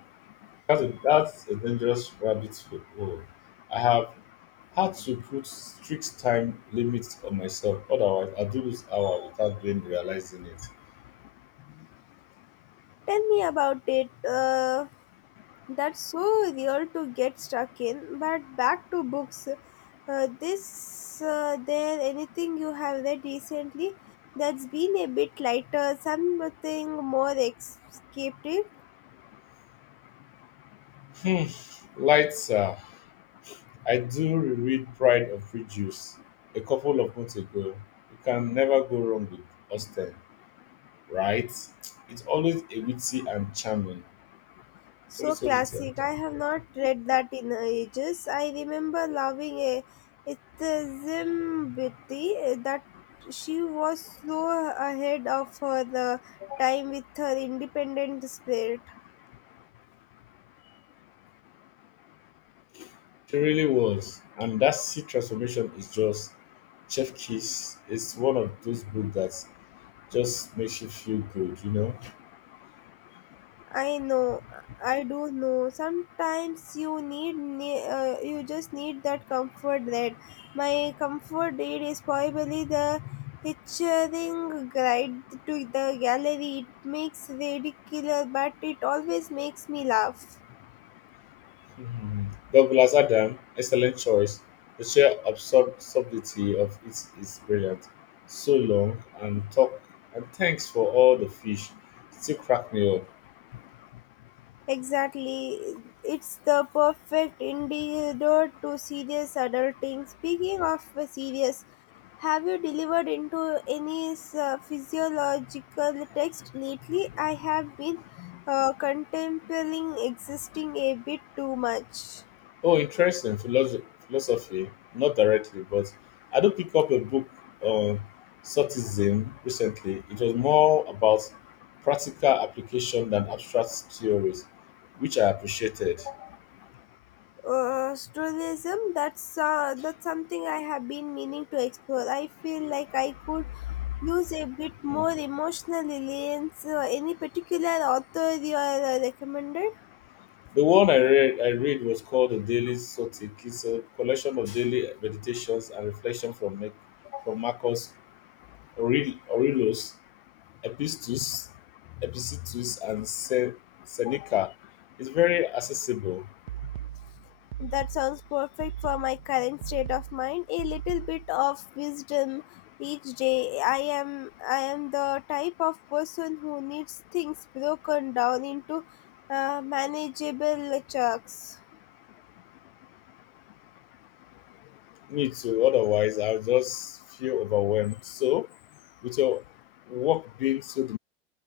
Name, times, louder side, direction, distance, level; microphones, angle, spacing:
voice 1, 0.7-2.5 3.0-3.2 3.7-4.1 4.8-5.4 5.9-10.2 31.2-31.5 32.0-32.8 33.9-36.0 36.5-37.7 38.3-39.3 39.7-40.1 41.1-41.5 42.3-44.0 45.2-45.5 63.3-64.1 64.4-65.7 66.0-66.3 66.9-69.4 70.1-70.8 71.1-71.9 91.9-94.3 94.8-96.7 97.5-97.8 98.4-99.8 100.1-101.7 102.2-103.0 122.6-123.8 124.1-124.7 124.9-125.9 126.3-127.2 127.6-128.0 128.6-131.3 131.9-134.4 135.0-136.0 144.9-145.0 150.6-156.7 157.3-157.9 158.8-159.9 160.6-161.4 162.0-163.6 164.0-164.5 165.0-166.2 185.1-186.9 187.2-187.9 188.2-188.5 189.0-189.4 189.9-191.0, left 14 dB, 60° left, 0.9 m, -26 dB
voice 2, 9.0-9.3 11.8-11.9 13.1-14.9 15.7-19.8 20.1-24.0 24.4-27.5 28.1-28.7 45.1-49.8 50.3-52.8 53.2-59.0 73.7-90.2 104.7-106.2 106.5-111.6 112.2-122.2 136.1-136.3 137.4-143.7 144.0-149.7 157.1-157.4 164.1-164.3 167.6-178.8 179.3-181.6, left 40 dB or more, 30° left, 0.4 m, -29 dB
sound 1, 166.5-171.5, right 12 dB, 65° right, 2.5 m, -38 dB
figure-of-eight pair, 85°, 32 cm